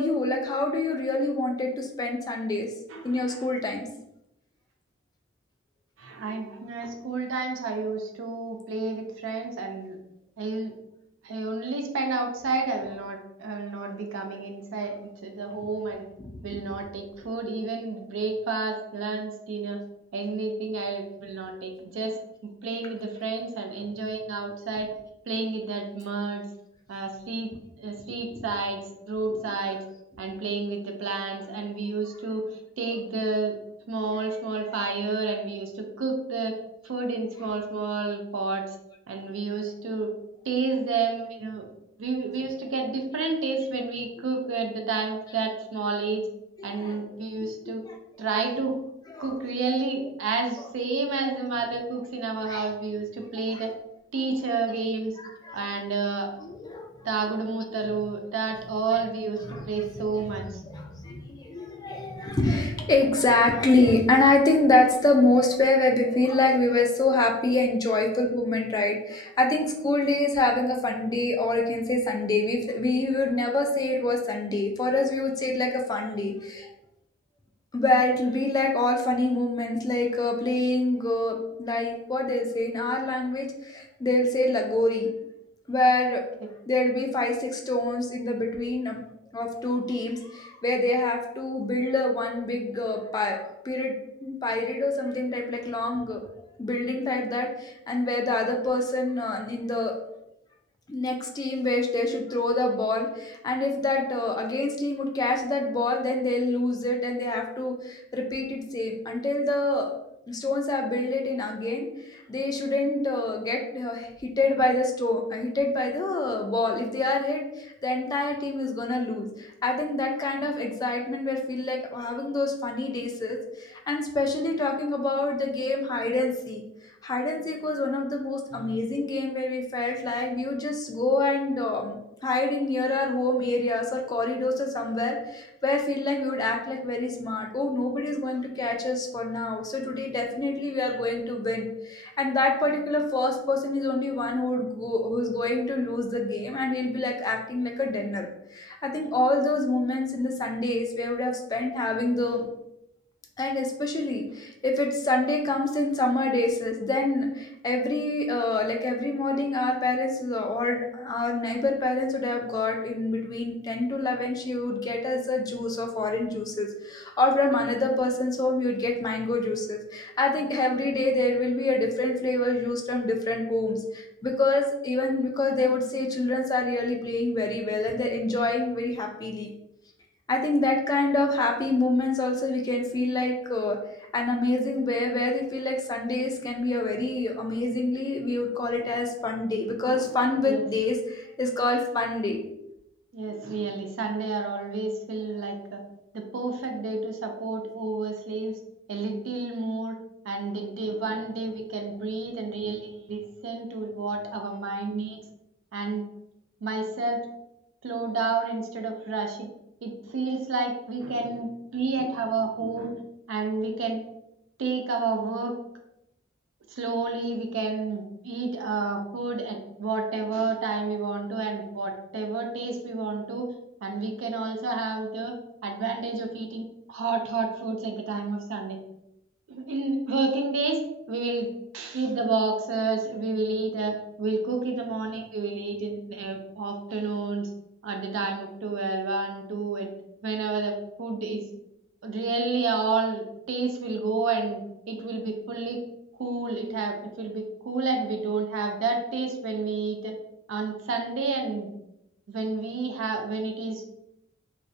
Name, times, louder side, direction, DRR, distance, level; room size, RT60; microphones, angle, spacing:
voice 1, 0.0-2.7 3.0-3.8 16.3-16.6 28.4-28.5 29.3-29.4 46.6-47.0 47.4-48.0 49.1-49.4 51.2-51.3 52.5-52.7 55.2-55.6 56.4-56.9 59.5-59.8 60.2-76.7 77.7-85.1 85.7-86.2 86.7-89.0 89.3-93.9 94.2-96.2 96.6-100.0 100.9-109.9 110.3-126.6 127.0-152.5 153.4-179.5 180.3-183.8 184.1-192.4, left 2 dB, 20° left, 2 dB, 0.3 m, -26 dB
voice 2, 2.9-3.4 6.0-10.0 10.4-10.7 11.2-16.1 16.4-19.8 20.1-24.9 25.3-26.4 26.9-27.5 27.8-29.8 30.2-32.5 32.8-33.6 33.9-36.6 36.8-38.6 39.1-40.1 40.4-41.7 42.0-46.2 46.6-47.8 48.2-48.7 49.2-53.7 54.1-55.2 55.5-56.3 57.0-59.4 59.7-60.6 120.4-120.5 128.5-128.7 188.7-188.9 189.8-190.1 190.4-190.6 193.1-195.8 196.1-198.6 198.9-200.0 200.2-205.2 205.7-206.0 206.6-207.2 207.8-209.5 209.8-212.9 213.3-214.0 214.6-215.5 216.7-223.5 223.8-225.3 225.6-228.8 229.5-230.8 231.1-231.5 231.7-237.5 237.8-239.9 240.2-241.4 242.0-244.6 244.9-245.8 246.2-250.1 250.5-251.7 252.3-253.8, right 4 dB, 85° right, 4 dB, 0.4 m, -30 dB
2.6 x 2.0 x 2.4 m, 0.82 s
head